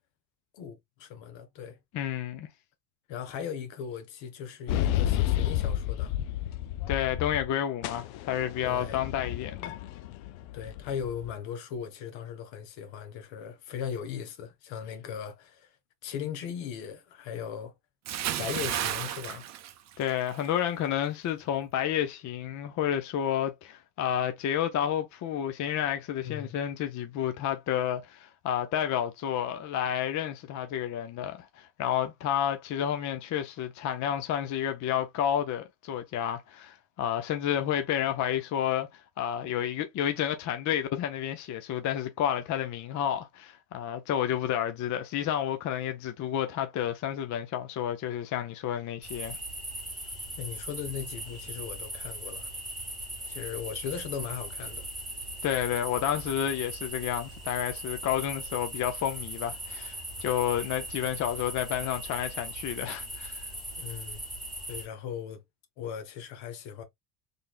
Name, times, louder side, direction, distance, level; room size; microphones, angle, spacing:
voice 1, 0.5-1.8 3.1-6.2 8.6-9.0 10.5-15.7 16.0-17.7 18.4-19.4 26.2-26.5 50.4-52.5 53.3-54.9 63.8-64.2 64.7-65.4 65.8-66.8, left 8 dB, 70° left, 1.2 m, -38 dB
voice 2, 1.9-2.5 6.9-9.7 20.0-49.4 55.4-63.4, left 10 dB, 40° left, 0.5 m, -30 dB
sound 1, 4.7-7.5 7.8-11.3, left 12 dB, 85° left, 0.6 m, -31 dB
Bathtub (filling or washing) / Splash splatter, 18.0-20.5 20.8-21.1, right 11 dB, 35° right, 0.5 m, -33 dB
sound 2, 49.0-64.9, right 1 dB, ahead, 1.8 m, -39 dB
3.9 x 3.4 x 2.3 m
cardioid pair, 155°, 46 cm